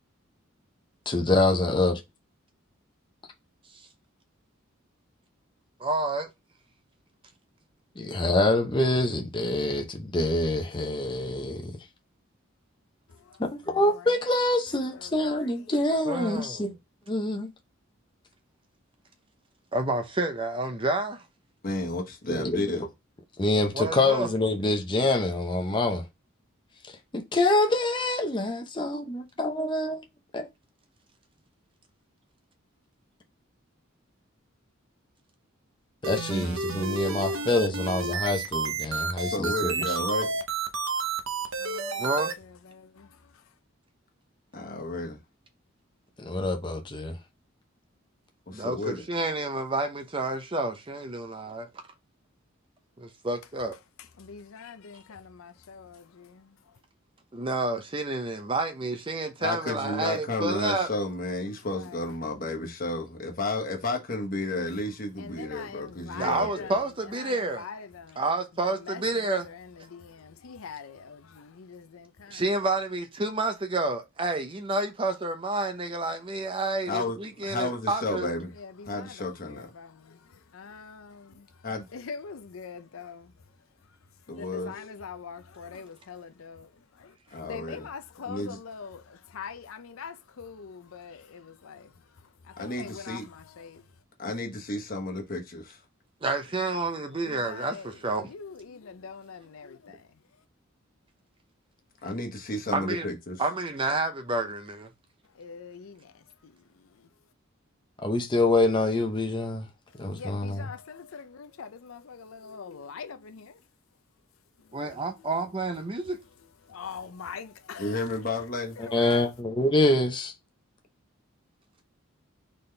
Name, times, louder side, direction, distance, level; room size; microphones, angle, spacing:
voice 1, 1.1-2.0 8.0-11.7 13.4-16.7 17.1-17.5 22.3-22.6 23.4-26.1 26.8-30.0 30.3-30.5 36.0-40.0 46.2-47.2 108.0-109.7 110.0-110.7 118.8-120.3, left 2 dB, 20° left, 0.7 m, -26 dB
voice 2, 5.8-6.3 16.1-16.7 19.7-21.2 23.7-24.3 42.0-42.3 48.5-51.7 53.0-53.7 57.3-60.9 66.2-67.6 68.2-69.5 72.3-78.3 96.2-98.3 102.7-103.1 103.4-104.9 114.7-116.2, right 2 dB, 25° right, 0.6 m, -29 dB
voice 3, 13.1-14.1 14.9-15.5 36.9-37.8 41.6-43.4 54.0-56.7 61.6-62.2 64.7-64.9 65.2-68.2 68.6-72.4 78.5-81.5 81.9-83.3 84.3-93.9 97.1-100.2 105.3-107.1 109.9-113.6 114.6-115.3 116.6-118.1 118.8-119.3, left 6 dB, 80° left, 0.5 m, -44 dB
voice 4, 21.6-22.8 39.1-40.3 44.5-45.2 48.5-49.0 59.4-66.7 76.9-78.5 78.9-79.7 81.6-81.8 84.3-84.7 87.3-87.9 88.3-88.6 92.6-93.2 94.2-95.8 102.0-103.4 117.8-118.8, left 2 dB, 45° left, 1.1 m, -32 dB
sound 1, 36.0-42.3, right 4 dB, 80° right, 0.8 m, -30 dB
4.1 x 3.8 x 3.3 m
head